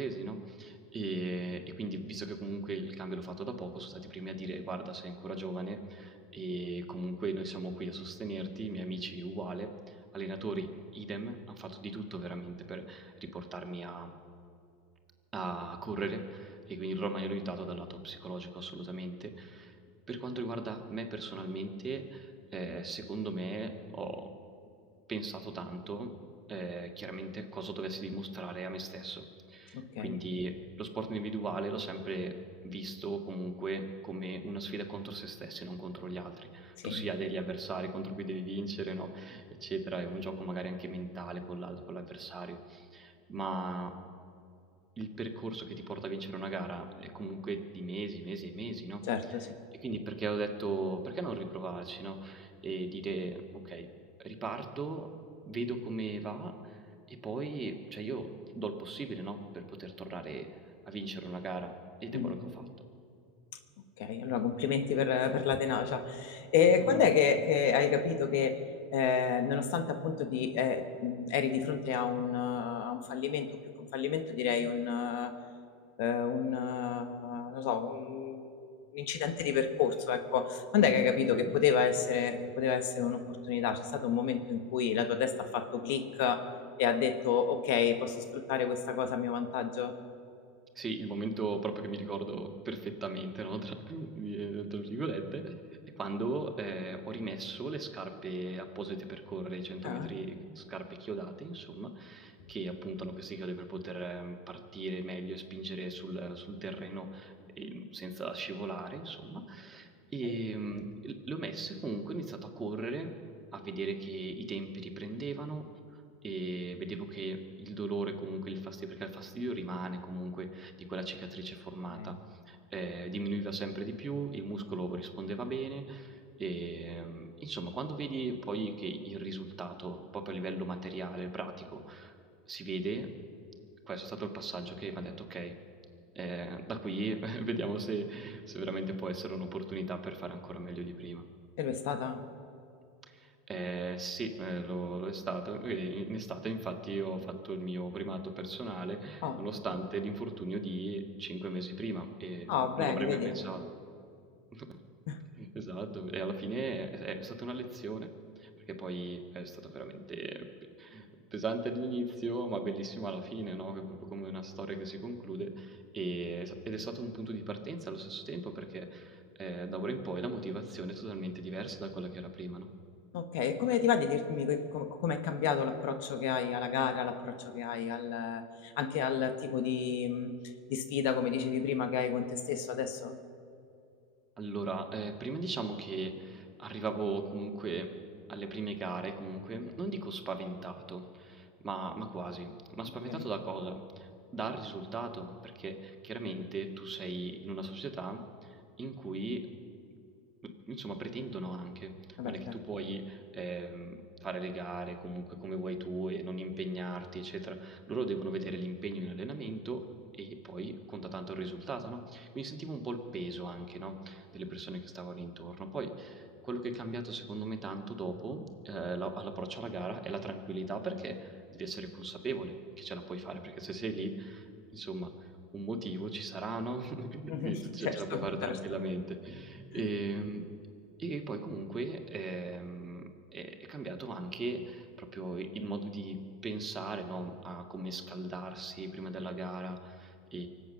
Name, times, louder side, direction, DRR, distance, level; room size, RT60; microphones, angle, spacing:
voice 1, 0.0-14.2 15.3-19.7 20.1-24.3 25.1-26.1 26.5-32.3 32.6-43.9 45.0-49.0 49.3-49.4 49.8-53.9 54.2-55.1 55.4-56.8 57.1-58.3 58.5-60.5 60.9-61.7 62.0-62.7 66.9-67.0 80.8-81.0 81.3-81.5 90.7-95.6 96.0-113.1 113.5-115.6 115.9-132.1 132.5-133.1 133.9-135.6 136.1-141.2 143.1-153.6 154.5-154.8 155.4-158.1 158.4-160.5 160.8-172.7 184.4-187.9 188.3-199.4 200.4-209.8 210.1-230.5 231.0-240.5, right 2 dB, 25° right, 5 dB, 1.8 m, -38 dB
voice 2, 29.7-30.2 36.8-37.1 49.1-49.5 62.1-62.4 64.0-68.6 68.9-73.5 73.8-75.3 76.0-78.7 78.9-86.4 86.8-90.0 99.8-100.1 121.9-122.1 141.6-142.2 149.2-149.4 152.5-153.3 155.1-155.2 173.1-180.3 180.7-183.2 193.1-193.3 202.2-202.4 227.3-227.5 227.8-228.6 229.7-229.8, left 7 dB, 65° left, 9 dB, 1.2 m, -30 dB
24.0 x 8.2 x 6.5 m, 2.4 s
hypercardioid pair, 90°, 0 cm